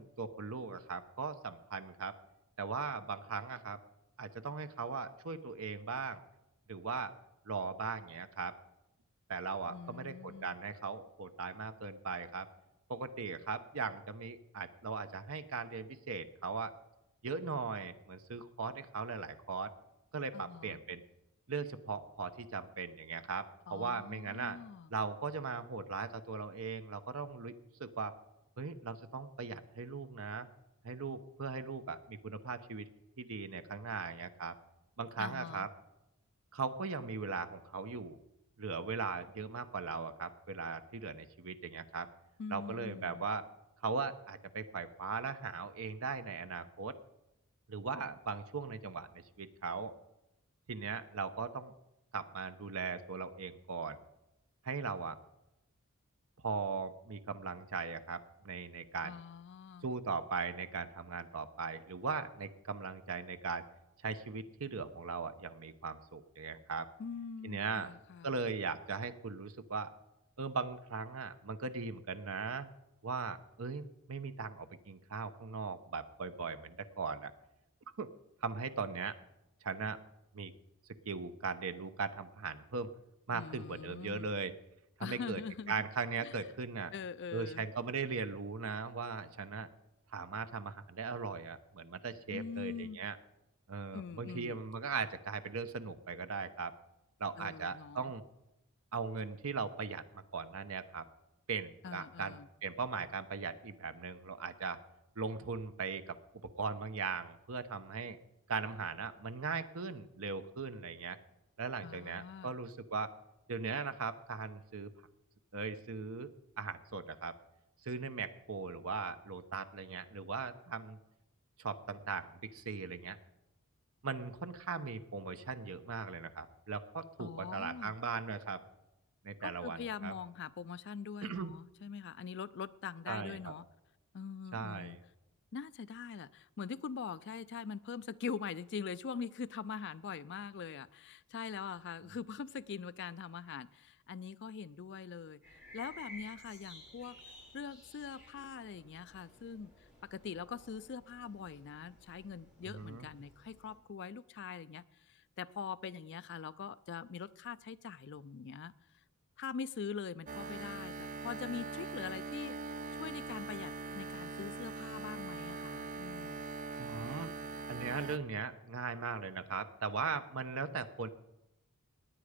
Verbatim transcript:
ตัวคุณลูกอะครับก็สำคัญครับแต่ว่าบางครั้งอะครับอาจจะต้องให้เขาอะช่วยตัวเองบ้างหรือว่ารอบ้างอย่างเงี้ยครับแต่เราอะอืก็ไม่ได้กดดันมให้เขาโหดร้ายมากเกินไปครับปกติอะครับอย่างจะมีอาจเราอาจจะให้การเรียนพิเศษเขาอะเยอะหน่อยเหมือนซื้อคอร์สให้เขาหลายๆคอร์สก็เลยปรับอะฮะเปลี่ยนเป็นเลือกเฉพาะคอร์สที่จำเป็นอย่างเงี้ยครับเพอ๋ราะว่าไม่งั้นอน่ะเราก็จะมาโหดร้ายกับตัวเราเองเราก็ต้องรู้สึกว่า เฮ้ยเราจะต้องประหยัดให้ลูกนะให้ลูกเพื่อให้ลูกอะมีคุณภาพชีวิตที่ดีในข้างหน้าอย่างเงี้ยครับบางครั้อะฮะงอะครับเขาก็ยังมีเวลาของเขาอยู่เหลือเวลาเยอะมากกว่าเราอะครับเวลาที่เหลือในชีวิตอย่างเงี้ยครับอืเราก็เลยแบบว่ามเขาอะอาจจะไปไขว่คว้าและหาเอาเองได้ในอนาคตหรือว่าบางช่วงในจังหวะในชีวิตเขาทีเนี้ยเราก็ต้องกลับมาดูแลตัวเราเองก่อนให้เราอะ พอมีกำลังใจอะครับในในกาอ๋รอสู้ต่อไปในการทำงานต่อไปหรือว่าในกำลังใจในการใช้ชีวิตที่เหลือของเราอะอย่างมีความสุขอย่างเงี้ยครับอืมทีเนี้ยค่ะก็เลยอยากจะให้คุณรู้สึกว่าเออบางครั้งอะมันก็ดีเหมือนกันนะว่าเฮ้ยไม่มีตังค์ออกไปกินข้าวข้างนอกแบบบ่อยๆเหมือนแต่ก่อนอะ ทำให้ตอนเนี้ยฉันน่ะมีสกิลการเรียนรู้การทำอาหารเพิ่มๆอืมากขึ้นกว่าเดิมเยอะเลย ถ้าไม่เกิดเหตุการณ์ครั้งเนี้ยเกิดขึ้นน่ะเอเออฉันก็อๆไม่ได้เรียนรู้นะว่าฉันน่ะสามารถทำอาหารได้อร่อยอะเหมือน อื MasterChef เลยอย่างเงี้ยมเอออืบางทีมๆอะมันก็อาจจะกลายเป็นเรื่องสนุกไปก็ได้ครับเราเออาจจะอเนาะต้องเอาเงินที่เราประหยัดมาก่อนหน้าเนี้ยครับเปลี่ยนเอจากการอๆเปลี่ยนเป้าหมายการประหยัดอีกแบบหนึ่งเราอาจจะลงทุนไปกับอุปกรณ์บางอย่างเพื่อทำให้การทำอาหารน่ะมันง่ายขึ้นเร็วขึ้นอะไรเงี้ยแล้วหลังจากเนี้ยก็อารู้สึกว่าเดี๋ยวเนี้ยนะครับการซื้อผัก เอยซื้ออาหารสดอะครับซื้อในแมคโครหรือว่าโลตัสอะไรเงี้ยหรือว่าทำช็อปต่างๆ Big C อะไรเงี้ยมันค่อนข้างมีโพรโมชันเยอะมากเลยนะครับแล้วก็อ๋ถูกกว่าตลาดข้างอบ้านด้วยครับในก็แต่ละคือพยายามวันครับ มองหาโพรโมชันด้วยเนาะใช่ไหมคะอันนี้ลดลดตังค์ได้ใช่ครับด้วยเนาะเอใช่อๆน่าจะได้แหละเหมือนที่คุณบอกใช่ๆมันเพิ่มสกิลใหม่จริงๆเลยช่วงนี้คือทำอาหารบ่อยมากเลยอะใช่แล้วอะค่ะคือเพิ่มสกิลในการทำอาหารอันนี้ก็เห็นด้วยเลยแล้วแบบเนี้ยค่ะอย่างพวกเรื่องเสื้อผ้าอะไรอย่างเงี้ยค่ะซึ่งปกติเราก็ซื้อเสื้อผ้าบ่อยนะใช้เงินเยอะอือฮึเหมือนกันในให้ครอบครัวให้ลูกชายอะไรอย่างเงี้ยแต่พอเป็นอย่างเงี้ยค่ะเราก็จะมีลดค่าใช้จ่ายลงอย่างเงี้ย ถ้าไม่ซื้อเลยมันก็ไม่ได้แต่พอจะมีทริกหรืออะไรที่ช่วยในการประหยัดในการซื้อเสื้อผ้าบ้างไหมอะคะอืมอืมอันเนี้ยเรื่องเนี้ยง่ายมากเลยนะครับแต่ว่ามันแล้วแต่คน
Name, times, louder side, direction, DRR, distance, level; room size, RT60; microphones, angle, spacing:
voice 1, 0.0-2.2 2.6-3.8 4.2-6.2 6.7-7.1 7.4-8.6 9.3-12.5 12.9-16.7 17.2-19.7 20.1-21.0 21.5-24.6 24.9-27.5 27.8-28.1 28.6-30.5 30.8-32.9 33.2-34.5 35.0-35.7 36.5-38.2 38.6-42.1 42.5-43.5 43.8-47.0 47.7-49.9 50.7-51.7 52.1-54.0 54.6-55.2 56.4-59.2 59.8-63.7 64.0-66.9 67.4-67.9 68.2-69.9 70.4-72.7 73.0-77.3 78.0-78.1 78.4-79.2 79.6-80.0 80.3-80.5 81.1-82.9 83.3-84.5 85.0-85.4 85.7-86.9 87.3-89.7 90.1-93.2 93.7-96.7 97.2-98.2 98.9-101.1 101.5-104.8 105.2-108.2 108.5-111.2 111.6-113.1 113.5-114.9 115.5-116.3 116.6-117.4 117.8-121.0 121.6-123.2 124.0-128.6 129.2-130.1 131.2-131.6 133.1-133.5 134.5-135.0 152.7-153.1 166.8-167.3 167.7-171.1, right 4 dB, 70° right, 11 dB, 0.8 m, -39 dB
voice 2, 9.7-10.6 20.3-20.8 23.7-24.9 35.2-35.7 42.4-43.3 59.0-59.9 67.0-68.4 83.3-84.3 85.0-85.8 86.2-86.3 86.9-87.7 92.3-93.0 93.9-94.6 97.4-98.1 101.8-102.5 111.8-112.6 127.2-127.9 129.4-133.7 134.1-135.0 135.5-147.2 147.5-158.7 159.4-162.5 162.9-166.4, left 6 dB, 55° left, 17 dB, 0.4 m, -43 dB
sound 1, 145.4-153.8, left 1 dB, 5° right, 6.9 m, -56 dB
sound 2, 160.3-168.2, right 3 dB, 35° right, 0.5 m, -42 dB
18.0 x 9.8 x 5.0 m, 0.89 s
head